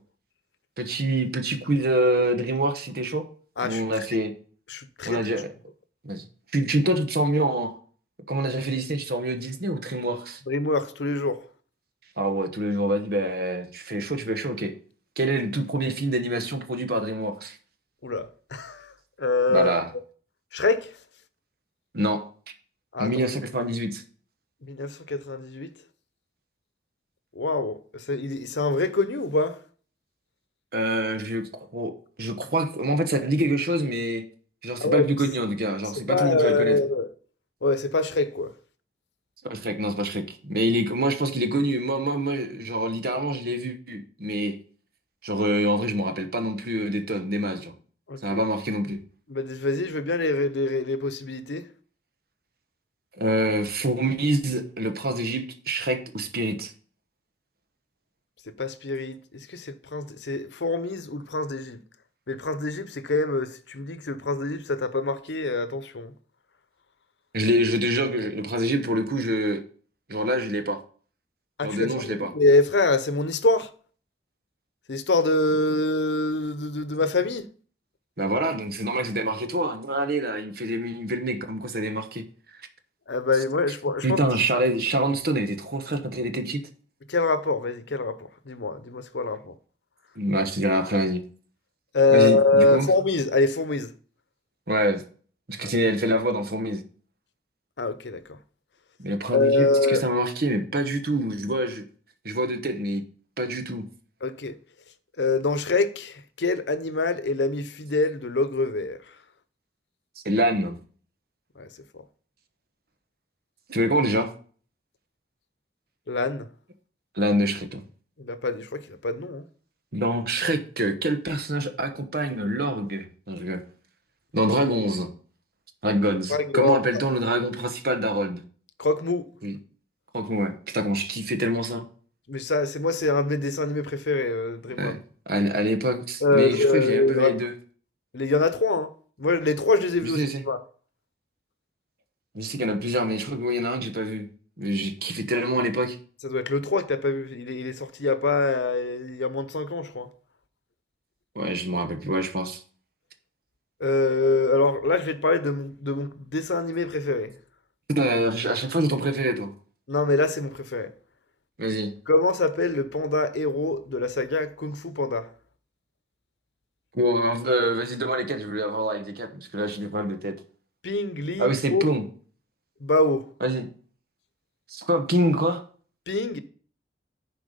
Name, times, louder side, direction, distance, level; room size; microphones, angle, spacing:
voice 1, 0.8-3.2 3.6-4.3 5.0-5.5 6.0-6.2 6.5-7.8 8.3-10.4 12.2-14.7 15.2-17.6 19.5-19.9 21.9-22.3 23.0-24.0 30.7-31.4 31.7-31.9 32.2-34.2 34.6-36.8 39.5-44.6 45.2-47.7 48.2-49.0 53.2-56.7 67.3-69.6 70.1-70.8 71.6-72.3 78.2-82.2 84.0-86.6 90.2-91.2 92.1-92.9 94.7-95.0 95.5-96.8 99.0-101.8 102.2-103.0 103.4-103.9 110.2-110.8 113.7-114.3 117.1-117.8 119.9-123.6 124.3-125.1 125.8-128.4 129.4-129.5 130.1-131.8 134.8-135.0 135.3-137.5 140.0-140.4 142.3-144.3 144.6-146.0 151.3-152.6 157.9-159.5 161.6-161.9 166.9-170.3 171.4-172.0 173.4-173.7 174.7-175.6, right 1 dB, 60° right, 1.2 m, -26 dB
voice 2, 3.6-4.1 4.7-5.2 10.5-11.4 18.0-18.9 19.2-19.7 20.5-21.0 22.9-23.1 24.6-25.7 27.3-29.6 34.8-35.1 36.1-37.1 37.6-38.5 48.1-48.4 49.3-51.7 58.6-61.8 62.3-66.1 71.6-73.7 74.9-77.5 83.1-84.2 87.1-89.5 91.9-93.9 95.6-95.7 97.8-98.4 99.3-100.1 104.2-104.5 105.2-109.0 111.6-111.7 111.9-112.0 116.1-116.5 118.2-119.5 126.3-126.8 128.8-129.2 132.3-134.9 136.2-137.5 138.1-138.9 139.2-140.6 146.2-150.1 153.8-157.3 159.9-160.9 162.1-165.3 170.8-171.9 172.8-173.3 176.1-176.4, left 3 dB, 80° left, 0.8 m, -24 dB
10.5 x 4.6 x 5.1 m
head